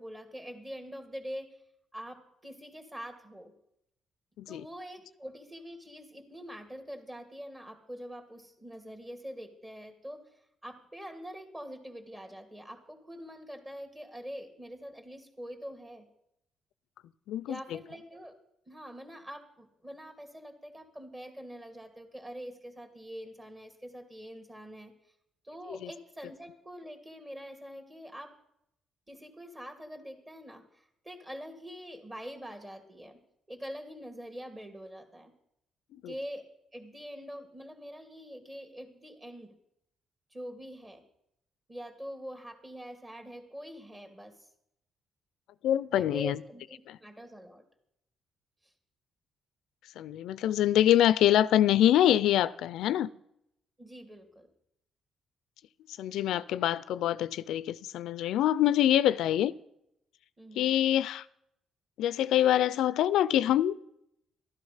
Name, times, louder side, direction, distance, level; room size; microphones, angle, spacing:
voice 1, 0.0-1.6 1.9-3.5 4.5-16.1 17.4-18.4 18.7-24.9 25.4-28.3 29.1-33.2 33.5-35.3 36.1-39.5 40.3-41.0 41.7-44.5 45.9-47.6 48.6-48.7 53.8-54.5 60.4-60.8, equal, 20° right, 2.4 m, -44 dB
voice 2, 17.3-17.6 25.7-25.9 35.9-36.1 45.6-46.4 46.9-47.0 50.0-53.1 56.0-59.5 60.6-61.2 62.0-63.7, left 12 dB, 85° left, 0.4 m, -25 dB
12.5 x 11.5 x 5.6 m
cardioid pair, 90°, 0 cm